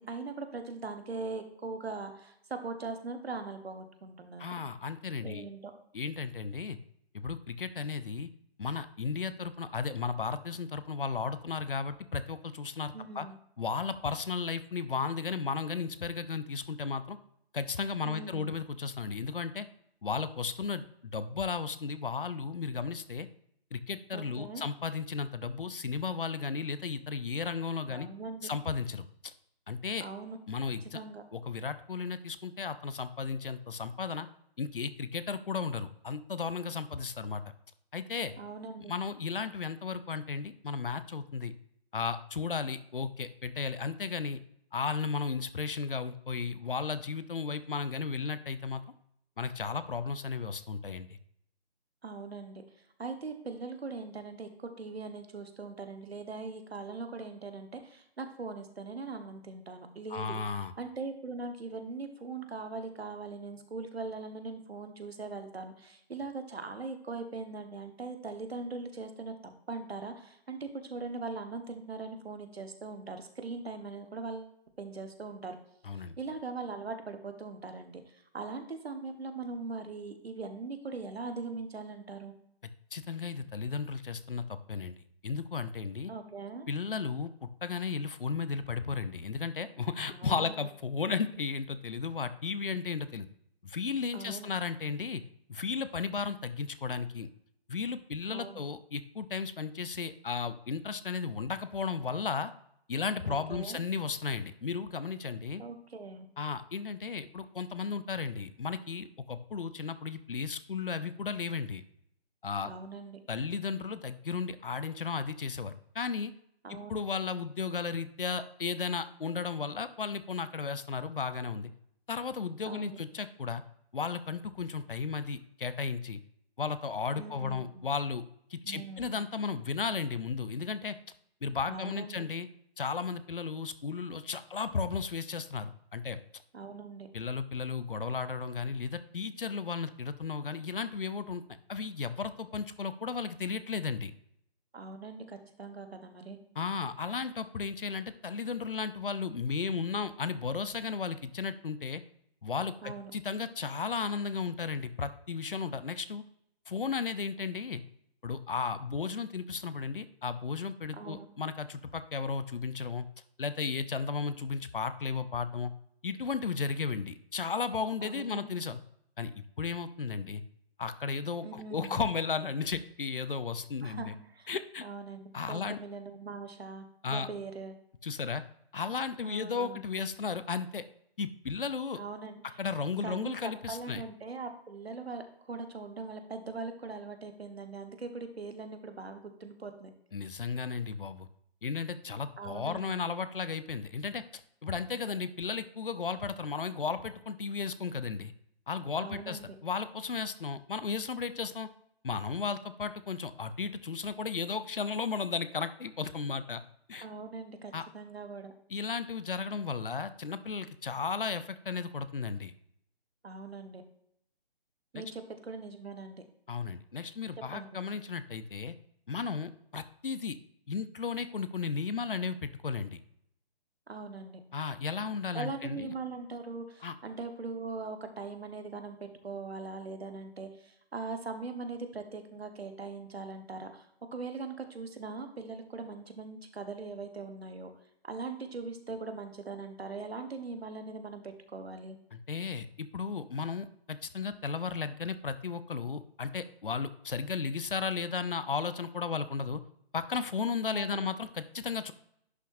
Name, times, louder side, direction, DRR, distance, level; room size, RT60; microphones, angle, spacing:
voice 1, 0.0-4.6 5.2-5.7 12.9-13.4 18.0-18.5 24.1-24.6 27.9-28.5 30.0-30.4 30.9-31.2 38.4-38.9 52.0-52.6 53.0-60.4 60.8-69.3 69.7-75.6 76.2-82.3 86.1-86.7 90.1-90.5 94.1-94.5 98.3-98.6 103.3-103.8 105.6-106.3 112.6-113.2 116.6-116.9 122.7-123.0 127.1-127.8 128.6-129.2 131.7-132.2 136.5-137.1 144.7-146.4 152.8-153.1 160.9-161.3 168.0-168.5 171.4-172.0 173.8-174.5 174.8-177.7 179.2-179.8 181.9-182.5 183.0-189.9 192.4-192.9 199.0-199.4 207.0-208.5 213.2-213.8 214.9-216.2 217.5-217.7 223.9-224.4 225.3-233.9 234.1-237.7 238.0-242.0 250.7-251.1, right 4 dB, 70° right, 7 dB, 1.4 m, -41 dB
voice 2, 4.4-5.4 5.9-6.8 7.1-8.3 8.6-13.3 13.6-17.2 17.5-19.7 20.0-23.3 23.7-28.1 28.4-29.3 29.7-30.0 30.5-31.0 31.3-34.3 34.6-37.5 37.9-38.3 38.8-41.5 41.9-44.4 44.7-48.8 49.4-51.1 60.1-60.7 75.8-76.1 82.9-84.9 85.2-86.1 86.7-87.3 87.6-93.3 93.6-95.2 95.5-97.3 97.7-102.5 102.9-105.6 106.4-111.8 112.4-112.7 113.3-116.3 116.7-121.7 122.1-123.6 123.9-126.2 126.6-128.2 128.5-131.0 131.4-132.5 132.8-136.2 137.1-141.4 141.7-144.1 146.6-152.0 152.4-156.2 156.7-157.8 158.2-163.0 163.4-165.7 166.0-168.8 169.2-170.4 170.8-174.2 174.5-174.8 175.3-175.8 177.0-177.3 178.0-178.4 178.7-180.8 181.2-182.0 182.6-184.0 190.1-191.3 191.6-198.3 198.7-201.7 202.0-206.6 206.9-207.1 207.7-207.9 208.7-212.5 214.9-215.0 216.5-218.7 219.1-220.4 220.7-223.0 224.5-225.9 226.8-226.9 242.1-249.6 249.9-251.9, left 5 dB, 55° left, 13 dB, 0.7 m, -34 dB
11.0 x 6.0 x 2.6 m, 0.73 s
figure-of-eight pair, 155°, 32 cm